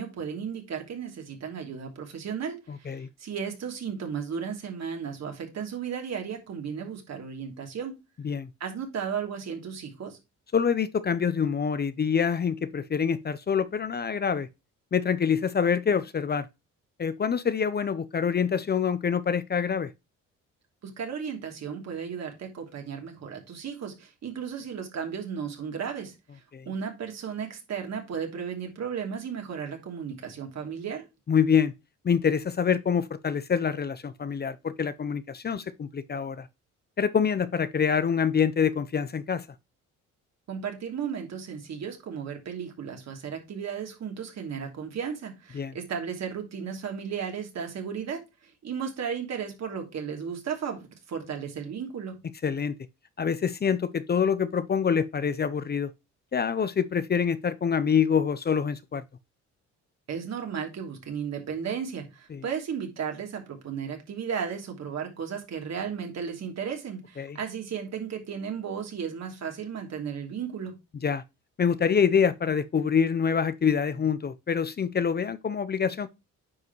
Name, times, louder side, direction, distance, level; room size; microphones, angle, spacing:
voice 1, 0.0-7.9 8.6-10.2 20.8-31.1 40.5-52.2 60.1-70.7, right 7 dB, 60° right, 2.9 m, -35 dB
voice 2, 10.5-14.5 14.9-16.5 17.0-19.9 26.5-26.7 31.3-31.7 32.0-36.5 37.0-39.4 45.5-45.7 52.4-52.7 53.2-55.9 56.3-59.0 62.3-62.4 67.2-67.4 71.0-71.2 71.6-76.1, left 7 dB, 35° left, 0.6 m, -26 dB
9.5 x 5.3 x 3.0 m
cardioid pair, 90°, 30 cm